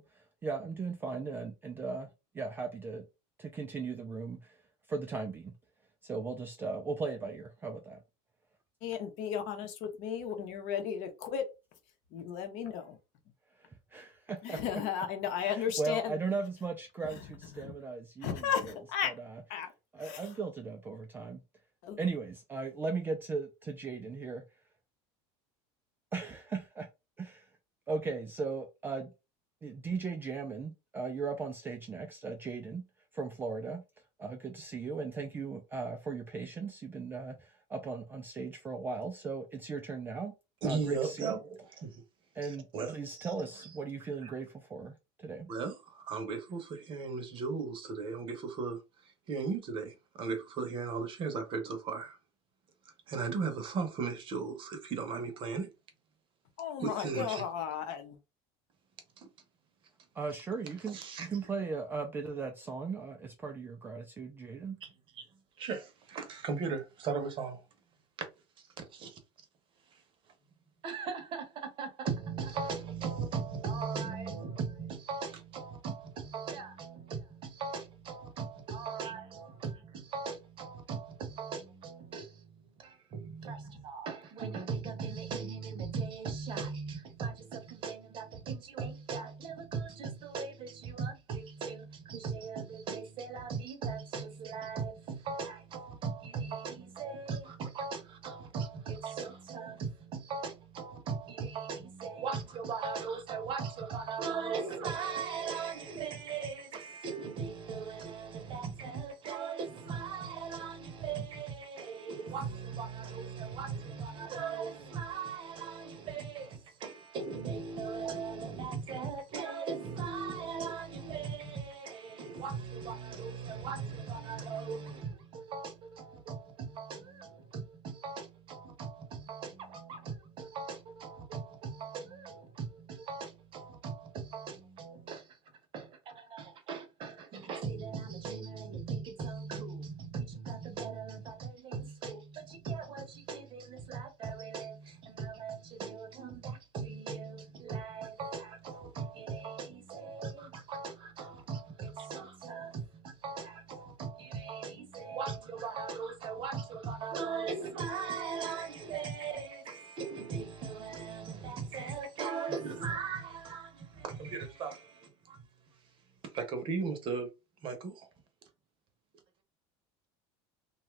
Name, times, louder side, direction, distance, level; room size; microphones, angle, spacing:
voice 1, 0.0-3.1 3.4-4.6 4.9-5.5 6.0-8.0 13.5-14.8 15.4-18.5 19.0-19.4 19.9-21.4 22.0-24.4 26.1-26.9 27.2-27.5 27.9-29.1 29.6-32.8 33.1-33.8 34.2-40.3 40.6-41.4 42.4-42.7 42.9-44.9 45.2-45.5 60.1-64.8, right 4 dB, 15° right, 0.3 m, -37 dB
voice 2, 8.8-11.4 12.1-13.0 14.4-16.2 17.1-17.2 17.5-17.7 18.2-19.1 19.5-19.7 20.0-20.2 21.8-22.0 56.6-58.2, left 8 dB, 60° left, 0.8 m, -35 dB
voice 3, 40.6-42.0 42.4-43.3 44.2-44.4 45.5-52.2 52.9-55.7 56.8-57.4 59.2-59.3 60.9-61.3 64.8-64.9 65.2-65.3 65.6-67.6 68.2-68.3 68.8-69.2 69.9-70.0 70.8-135.4 135.7-165.8 166.2-167.3 167.6-168.1, right 5 dB, 35° right, 0.7 m, -38 dB
2.6 x 2.3 x 3.1 m
cardioid pair, 145°, 14 cm